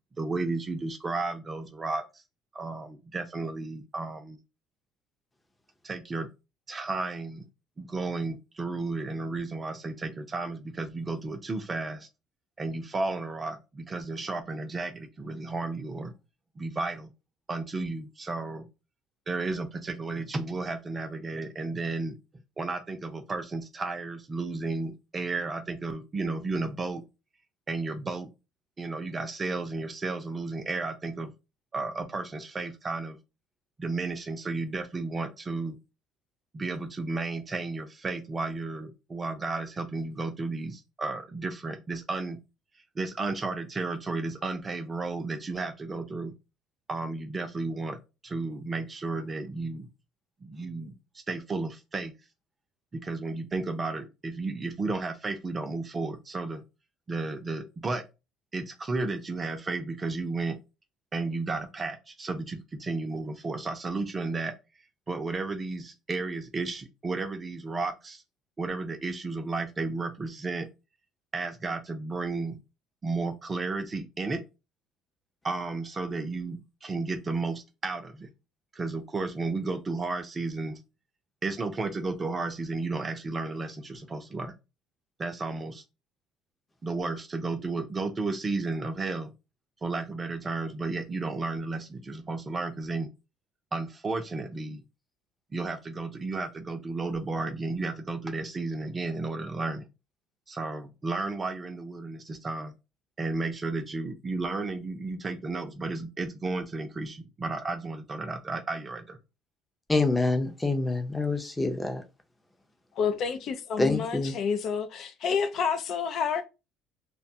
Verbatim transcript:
the way that you describe those rocks, um, definitely um, take your time going through it. And the reason why I say take your time is because if you go through it too fast and you fall on a rock, because they're sharp in their jagged, it can really harm you or be vital unto you. So there is a particular way that you will have to navigate it. And then when I think of a person's tires losing air, I think of, you know, if you're in a boat and your boat, you know, you got sails and your sails are losing air, I think of uh, a person's faith kind of diminishing. So you definitely want to be able to maintain your faith while you're, while God is helping you go through these uh, different, this un, this uncharted territory, this unpaved road that you have to go through. Um, you definitely want to make sure that you, you stay full of faith, because when you think about it, if you, if we don't have faith, we don't move forward. So the, the, the, but it's clear that you have faith because you went and you got a patch so that you can continue moving forward. So I salute you in that. But whatever these areas issue, whatever these rocks, whatever the issues of life they represent, ask God to bring more clarity in it, um, so that you can get the most out of it. Because of course, when we go through hard seasons, it's no point to go through a hard season and you don't actually learn the lessons you're supposed to learn. That's almost the worst, to go through it, go through a season of hell, for lack of better terms, but yet you don't learn the lesson that you're supposed to learn, because then, unfortunately, you'll have to go through, you have to go through Lodabar again. You have to go through that season again in order to learn it. So learn while you're in the wilderness this time, and make sure that you you learn and you you take the notes. But it's it's going to increase you. But I, I just wanted to throw that out there. I, I you're right there. Amen. Amen. I receive that. Well, thank you so Thank much, you. Hazel. Hey, Apostle, how are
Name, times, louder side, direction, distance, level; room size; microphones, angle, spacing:
voice 1, 0.2-2.0 2.5-4.4 5.8-6.3 6.7-7.5 7.8-12.1 12.6-16.1 16.6-17.1 17.5-18.7 19.3-22.2 22.6-27.0 27.7-28.3 28.8-31.3 31.7-33.2 33.8-35.8 36.5-42.4 43.0-46.3 46.9-49.9 50.4-52.1 52.9-56.6 57.1-58.0 58.5-60.6 61.1-64.5 65.1-68.2 68.6-70.7 71.3-72.6 73.0-74.4 75.4-78.3 78.7-80.8 81.4-84.5 85.2-85.8 86.8-89.3 89.8-93.1 93.7-94.8 95.5-99.9 100.5-102.7 103.2-109.2, right 3 dB, 30° right, 0.5 m, -33 dB
voice 2, 109.9-112.0 113.8-114.3, left 3 dB, 15° left, 0.6 m, -26 dB
voice 3, 113.0-116.4, left 6 dB, 60° left, 0.4 m, -29 dB
2.2 x 2.2 x 2.7 m
supercardioid pair, 85°, 0 cm